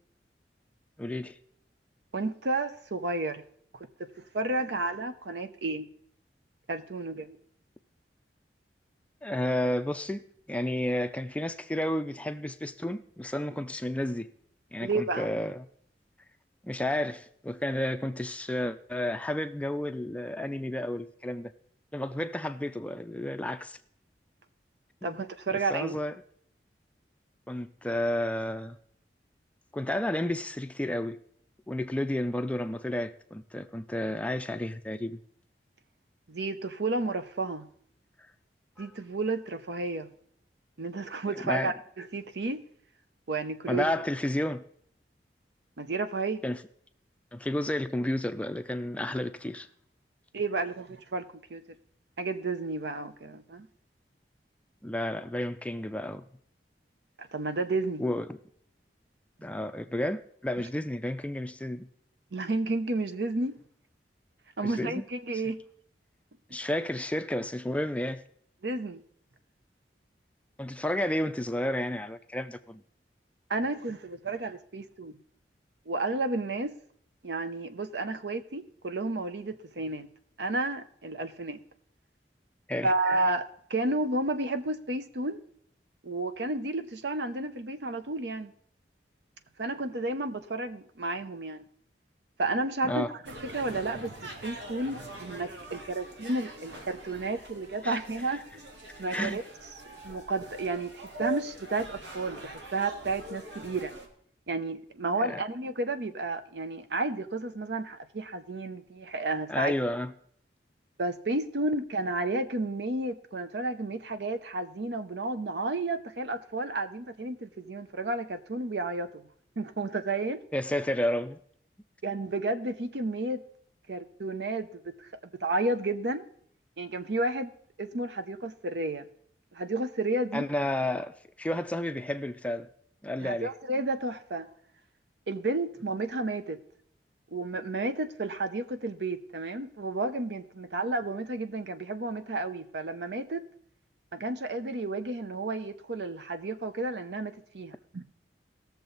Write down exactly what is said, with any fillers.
قولي لي. وانت صغير كنت بتتفرج على قناة ايه؟ كرتون وكده. أه بصي يعني كان في ناس كتير قوي بتحب سبيستون، بس انا ما كنتش من الناس دي. يعني ليه كنت بقى؟ آه، مش عارف، وكان كنتش آه، حابب جو الانمي بقى والكلام ده. لما كبرت حبيته بقى العكس. طب كنت بتتفرج بس على انا ايه؟ صغير كنت آه، كنت قاعد على ام بي سي ثلاثة كتير قوي، ونيكلوديان برضو لما طلعت كنت كنت عايش عليها تقريبا. دي طفولة مرفهة. دي طفولة رفاهية، ان انت تكون بتتفرج على ما بي سي ثلاثة ما ده ونيكولوديان. على التلفزيون. ما دي رفاهية. كان في كان في جزء الكمبيوتر بقى ده كان احلى بكتير. ايه بقى اللي كنت بتشوفه على الكمبيوتر؟ حاجات ديزني بقى وكده صح؟ لا لا، لايون كينج بقى. طب ما ده ديزني. و... آه، بجد لا مش ديزني، لاين كينج مش ديزني. لاين كينج مش ديزني؟ مش امال لاين ديزني كينج مش, ايه؟ مش فاكر الشركة، بس مش مهم يعني. ديزني. كنت بتتفرجي على ايه وانت صغيرة يعني على الكلام ده كله؟ انا كنت بتفرج على سبيس تون، واغلب الناس يعني بص انا اخواتي كلهم مواليد التسعينات، انا الالفينات. حلو. فكانوا هما بيحبوا سبيس تون، وكانت دي اللي بتشتغل عندنا في البيت على طول يعني. فانا كنت دايما بتفرج معاهم يعني. فانا مش عارفه انت اه. عندك فكره ولا لا، بس سبيس تون انك الكراتين الكرتونات اللي جت عليها ما كانتش مقد... يعني تحسها مش بتاعت اطفال، تحسها بتاعت ناس كبيره. يعني ما هو آه، الانمي وكده بيبقى يعني عادي، قصص مثلا ح- في حزين في ح- آه، سعيد. ايوه. فسبيس تون كان عليها كمية، كنا بنتفرج على كمية حاجات حزينة وبنقعد نعيط. تخيل أطفال قاعدين فاتحين التلفزيون يتفرجوا على كرتون وبيعيطوا أنت متخيل؟ يا ساتر يا رب. كان بجد في كمية كرتونات بتخ... بتعيط جدا. يعني كان في واحد اسمه الحديقة السرية. الحديقة السرية دي، انا في في واحد صاحبي بيحب البتاع ده، قال لي الحديقة عليه. السرية ده تحفة. البنت مامتها ماتت، وماتت في حديقة البيت، تمام. فباباها كان بيت- متعلق بمامتها جدا، كان بيحب مامتها قوي. فلما ماتت ما كانش قادر يواجه ان هو يدخل الحديقة وكده لانها ماتت فيها.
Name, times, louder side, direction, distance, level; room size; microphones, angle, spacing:
voice 1, 1.0-1.3 9.2-10.2 10.5-14.3 14.7-15.6 16.6-21.5 21.9-23.8 25.0-25.1 25.5-26.1 27.5-28.8 29.7-31.2 31.7-35.2 38.8-38.9 41.4-41.7 43.7-44.6 46.4-46.6 47.3-49.7 54.8-56.2 58.0-58.4 59.4-61.9 64.8-65.0 66.5-68.2 70.6-72.8 82.7-82.9 92.8-93.1 97.8-98.0 99.0-99.4 105.3-105.4 109.5-110.1 120.5-121.4 130.3-131.1 131.4-132.7 133.0-133.5, left 1 dB, 10° left, 0.4 m, -31 dB
voice 2, 2.1-3.4 4.0-5.9 6.7-7.4 14.8-15.3 25.0-25.9 34.0-34.1 36.3-37.7 38.8-40.1 40.8-42.6 43.3-43.9 45.8-46.4 50.3-51.6 52.2-53.7 57.2-58.0 62.3-63.6 64.6-65.6 68.6-69.0 73.5-75.2 75.9-76.8 77.2-80.1 80.4-81.6 82.8-85.4 86.0-88.5 89.6-91.6 92.4-98.4 99.0-99.4 100.0-103.9 104.5-109.7 111.0-119.2 119.6-120.4 122.0-123.4 123.9-126.2 126.8-127.5 127.8-129.1 129.5-130.5 133.2-134.5 135.3-136.6 137.3-143.4 144.1-148.0, right 2 dB, 70° right, 0.8 m, -32 dB
sound 1, 93.2-104.1, right 4 dB, 90° right, 1.9 m, -43 dB
18.0 x 6.9 x 4.0 m
head